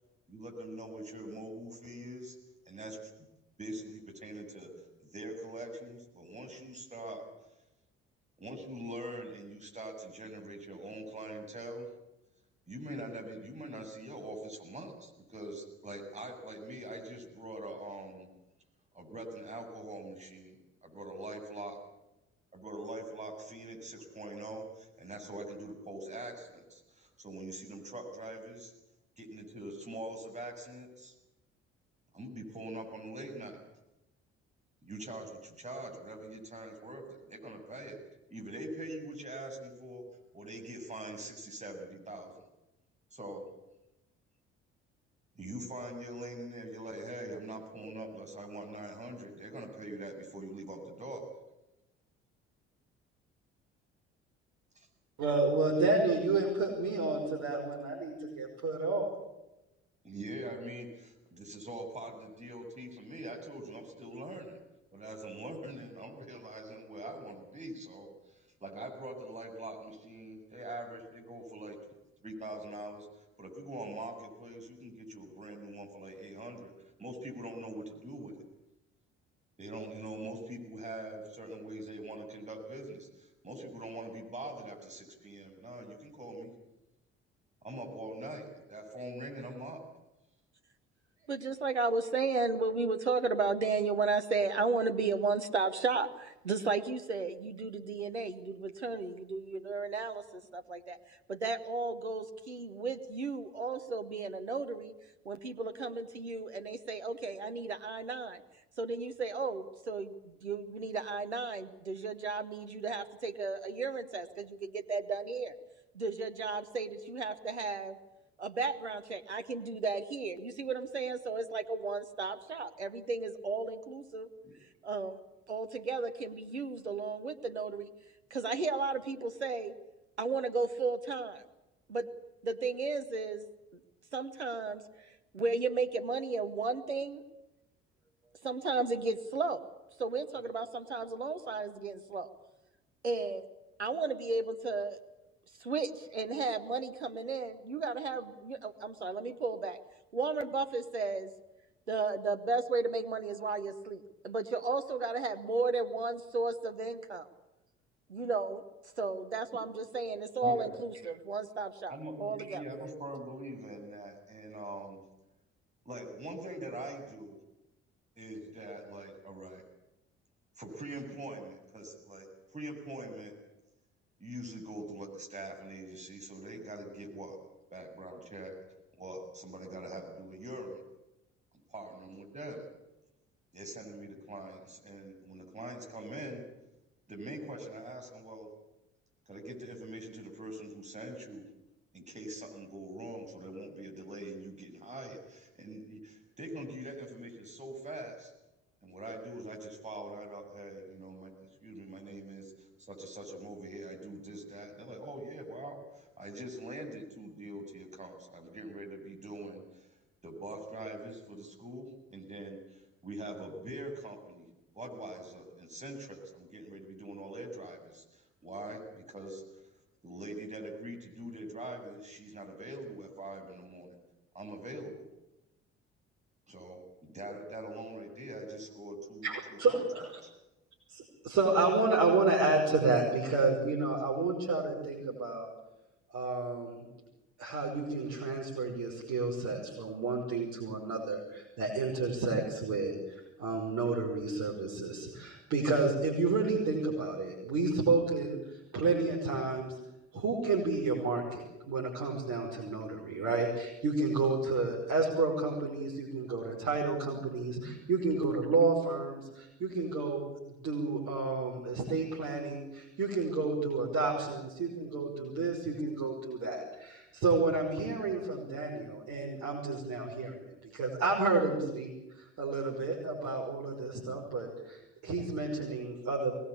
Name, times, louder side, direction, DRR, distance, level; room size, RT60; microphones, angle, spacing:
voice 1, 0.3-2.4 2.6-3.3 3.6-4.7 5.0-7.2 8.4-11.9 12.7-18.3 18.9-21.8 22.5-28.7 29.2-31.1 32.1-33.6 34.8-38.0 38.3-40.0 40.3-42.4 43.1-43.5 45.3-51.2 54.7-54.9 60.0-64.6 64.9-71.8 72.2-76.7 77.0-78.4 79.6-86.5 87.6-89.8 124.4-124.5 160.4-160.7 161.9-165.0 165.8-167.4 168.2-169.6 170.6-173.3 174.2-177.4 177.7-178.5 179.0-180.8 181.7-182.6 183.5-186.4 187.1-188.5 189.3-191.5 191.9-198.3 198.8-209.9 210.2-214.5 214.7-219.6 220.0-224.0 224.3-225.1 226.5-229.3 229.6-230.3, right 1 dB, 20° right, 4 dB, 7.9 m, -44 dB
voice 2, 55.2-59.1 229.2-230.1 230.9-235.5 236.1-236.9 237.4-249.8 250.1-276.3, right 3 dB, 55° right, -2 dB, 5.8 m, -31 dB
voice 3, 91.3-100.2 100.5-101.0 101.3-104.9 105.2-108.4 108.8-110.1 110.4-115.5 115.9-118.0 118.4-124.3 124.8-125.2 125.5-127.9 128.3-129.7 130.2-131.4 131.9-132.1 132.4-133.5 134.1-135.1 135.3-137.2 138.4-139.6 140.0-142.3 143.0-143.4 143.8-145.0 145.6-149.8 150.1-151.3 151.9-157.3 158.1-158.6 159.0-161.9 162.2-162.6, right 4 dB, 90° right, 10 dB, 1.0 m, -34 dB
24.0 x 20.0 x 8.5 m, 0.95 s
figure-of-eight pair, 50°, 33 cm